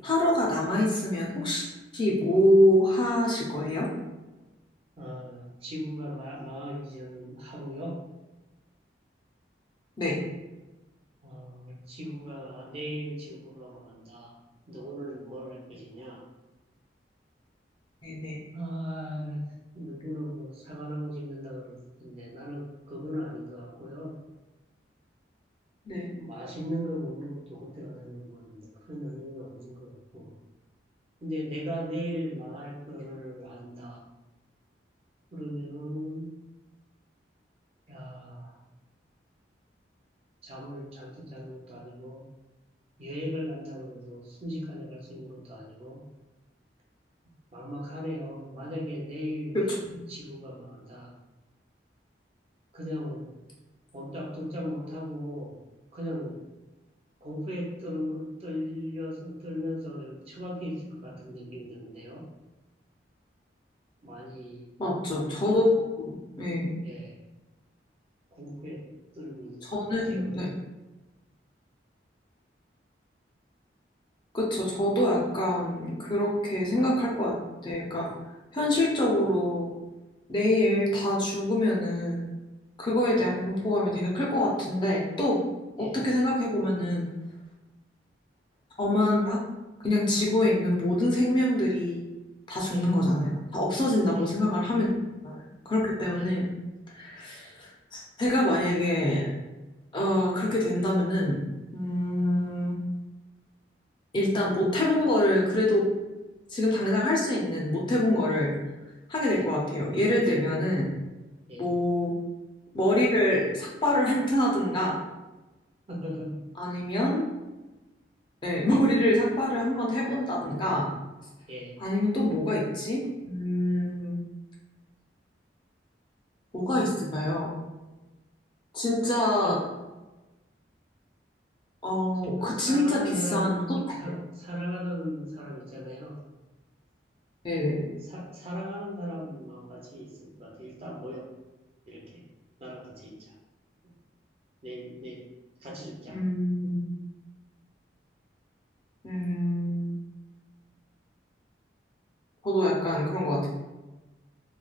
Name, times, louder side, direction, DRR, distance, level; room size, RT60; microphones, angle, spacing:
voice 1, 0.0-1.7 1.9-3.9 10.0-10.2 18.0-18.4 25.8-26.1 49.5-50.0 64.8-66.7 69.7-70.5 74.3-77.3 77.6-78.1 78.5-79.7 80.3-82.3 82.8-85.4 85.8-87.1 88.8-89.4 89.8-92.0 92.5-94.9 95.2-96.5 96.9-99.3 99.9-101.4 101.7-102.8 104.1-105.8 106.5-108.5 109.1-110.8 111.6-112.1 112.7-115.0 116.6-117.3 118.4-120.9 121.8-124.2 126.5-127.5 128.7-129.6 131.8-133.0 133.3-133.8 137.4-137.9 146.1-146.8 149.0-150.0 152.4-153.5, left 1 dB, 25° left, -3 dB, 0.5 m, -25 dB
voice 2, 5.0-8.0 11.2-14.3 14.7-16.2 18.5-19.4 19.7-24.1 26.1-30.3 31.2-34.0 35.3-36.4 37.9-38.6 40.4-42.2 43.0-46.0 47.5-49.6 50.1-51.1 52.7-53.3 53.9-55.6 55.9-56.4 57.2-62.2 64.0-64.7 65.4-65.6 66.8-67.1 68.3-68.8 69.1-69.6 69.8-70.3 85.8-86.0 92.7-92.9 94.1-94.3 96.1-96.3 109.3-109.4 111.5-111.7 115.9-116.4 121.5-121.7 129.4-129.6 132.4-136.2 138.0-141.3 141.9-142.2 142.6-143.3 144.6-145.2 145.6-146.2, equal, 35° right, -3 dB, 0.6 m, -38 dB
3.2 x 2.2 x 2.3 m, 1.1 s
head